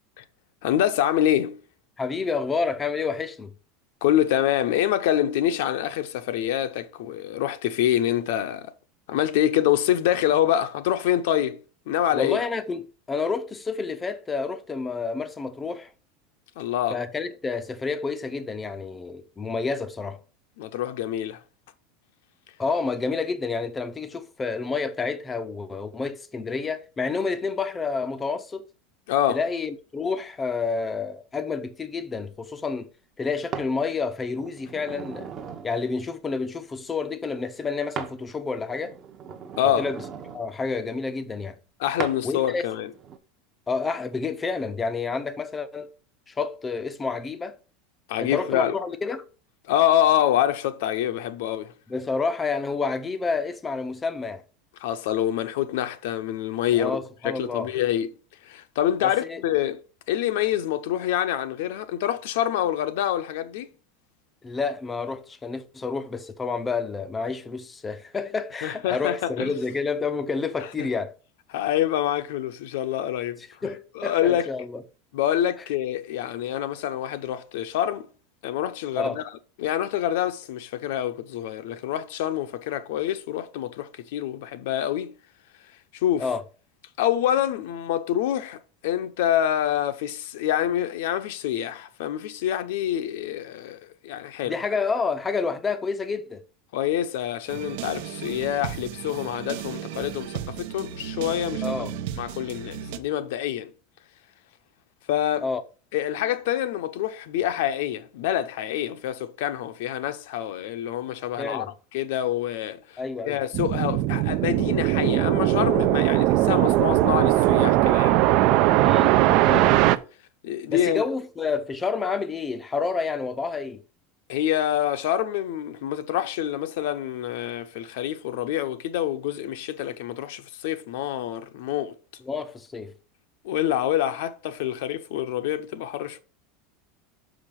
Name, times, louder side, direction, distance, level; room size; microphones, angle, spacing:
voice 1, 0.6-1.6 4.0-8.7 9.1-12.4 16.6-17.0 20.6-21.4 29.1-29.4 39.6-39.9 41.8-42.9 48.1-48.8 49.7-51.7 54.8-58.1 58.4-59.8 60.1-63.7 68.6-69.6 70.8-70.9 71.5-73.7 73.9-74.5 75.1-78.1 78.4-79.3 79.6-85.1 85.9-86.3 87.0-94.6 96.7-101.9 102.2-103.7 105.1-105.5 105.9-111.7 111.9-118.1 120.4-121.0 124.3-132.0 133.4-136.2, left 11 dB, 65° left, 0.8 m, -26 dB
voice 2, 2.0-3.5 12.1-15.9 16.9-20.2 22.6-28.7 29.3-32.9 33.2-35.3 35.6-39.0 39.6-40.0 40.3-41.6 42.2-42.6 43.7-45.9 46.3-47.6 48.2-49.3 51.9-54.4 56.7-57.7 59.0-59.4 64.4-71.1 73.6-74.8 79.0-79.2 86.2-86.4 94.4-96.4 101.6-101.9 105.4-105.6 111.4-111.7 113.0-113.4 118.8-119.2 119.4-119.8 120.7-123.8 132.3-132.9, left 4 dB, 10° left, 0.6 m, -29 dB
sound 1, 33.5-33.7 34.4-35.7 38.0-38.2 38.6-40.4 42.0-42.2 42.9-43.2, right 7 dB, 25° right, 0.8 m, -37 dB
sound 2, 97.5-103.0, right 10 dB, 60° right, 0.8 m, -34 dB
sound 3, 113.5-120.0, right 15 dB, 40° right, 0.4 m, -20 dB
6.4 x 5.1 x 5.8 m
supercardioid pair, 175°, 0 cm